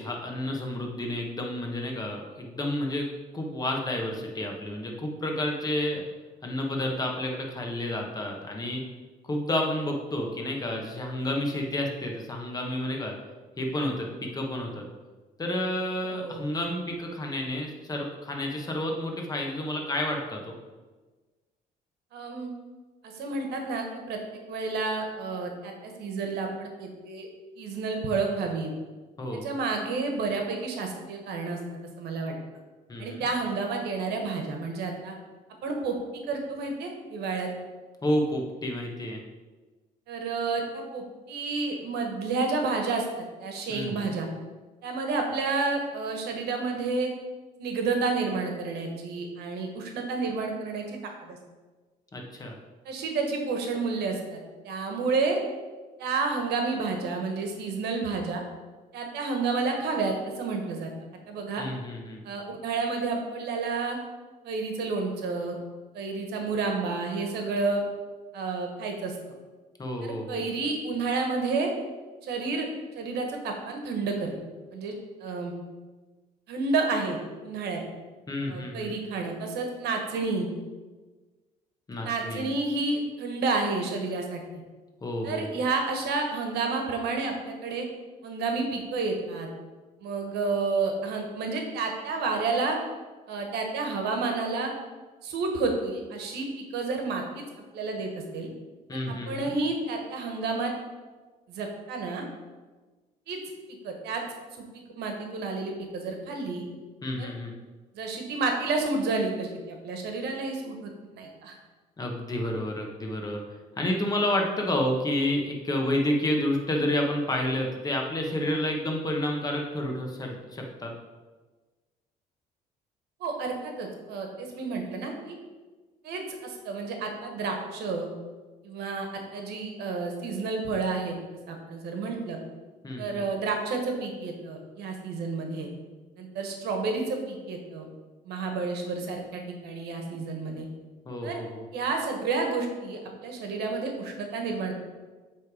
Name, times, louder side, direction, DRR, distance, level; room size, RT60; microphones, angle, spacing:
voice 1, 0.0-3.1 3.3-6.0 6.4-8.8 9.2-13.1 13.6-14.1 14.3-14.8 15.4-20.5 29.2-29.5 32.9-33.2 38.0-39.2 43.7-44.2 52.1-52.6 61.6-62.2 69.8-70.4 78.3-78.9 81.9-82.5 85.0-85.5 98.9-99.5 107.0-107.5 112.0-113.4 113.8-120.9 132.8-133.2 141.0-141.6, left 1 dB, 20° left, 1 dB, 1.2 m, -30 dB
voice 2, 16.0-16.4 22.1-22.5 23.1-27.3 27.6-28.7 29.3-31.6 32.0-32.3 33.0-35.1 35.6-37.5 40.1-44.3 44.8-47.1 47.6-51.0 51.3-51.4 52.8-54.4 54.6-55.4 56.0-58.4 58.9-60.9 61.3-61.7 62.2-64.0 64.4-65.6 65.9-67.8 68.3-69.2 70.0-71.7 72.2-72.7 72.9-74.3 74.7-75.5 76.5-77.2 77.4-77.8 78.5-80.5 82.0-84.4 85.2-87.8 88.2-89.5 90.0-92.8 93.3-94.7 95.2-97.4 97.7-98.5 99.1-100.7 101.5-102.2 103.3-103.4 103.8-104.2 104.6-104.7 104.9-106.6 107.2-107.3 107.9-111.6 118.5-118.6 123.2-125.3 126.0-128.1 128.6-129.1 129.3-131.1 131.5-132.4 133.0-135.7 136.2-137.9 138.2-140.6 141.2-141.4 141.7-144.7, right 3 dB, 75° right, 3 dB, 1.2 m, -30 dB
7.9 x 3.4 x 4.8 m, 1.3 s
cardioid pair, 110°, 17 cm